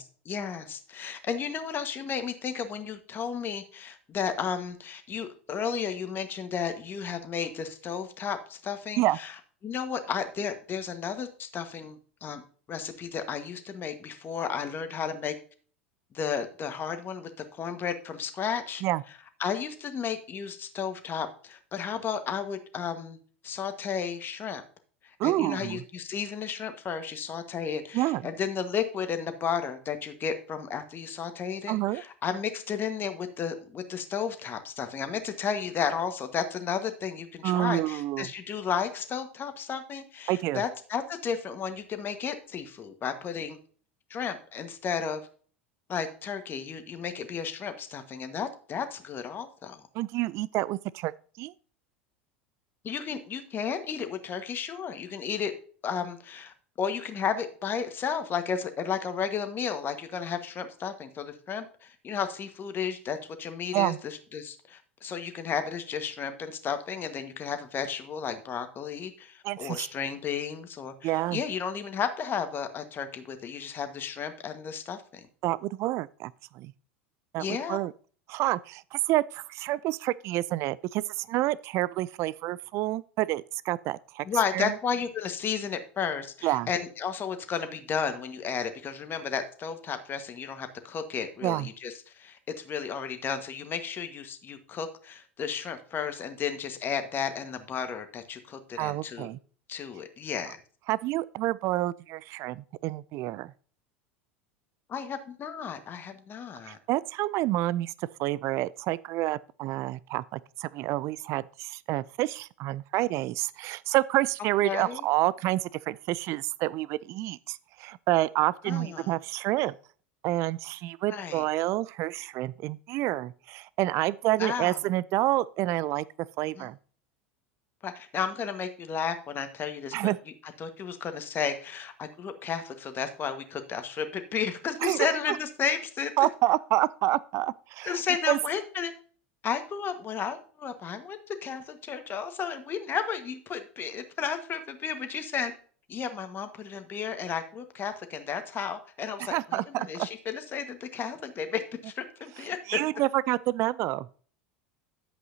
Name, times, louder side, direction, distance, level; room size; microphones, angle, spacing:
voice 1, 0.0-9.3 9.6-12.4 12.7-15.3 16.1-18.8 19.4-23.2 23.4-24.6 25.0-43.6 44.1-45.3 45.9-49.8 52.8-55.5 55.8-75.3 77.4-77.8 84.2-99.3 99.7-100.6 104.9-106.8 114.6-115.0 118.6-119.1 121.1-121.4 124.4-124.8 126.5-126.7 127.8-130.1 130.6-136.1 137.8-138.9 139.4-145.5 145.9-152.6, left 7 dB, 35° left, 1.4 m, -33 dB
voice 2, 25.2-25.8 27.9-28.2 31.7-32.0 37.4-38.3 40.3-40.6 49.9-51.5 63.7-64.0 69.4-69.9 71.0-71.4 75.4-76.7 77.3-77.9 78.3-84.3 84.5-84.7 86.4-86.7 91.4-91.7 98.8-99.4 100.9-103.5 106.7-119.7 120.2-126.8 129.9-130.2 134.8-135.4 136.2-138.0 138.3-138.4 149.2-150.1 152.7-154.1, right 17 dB, 45° right, 0.3 m, -28 dB
10.5 x 8.1 x 2.7 m
hypercardioid pair, 80°, 7 cm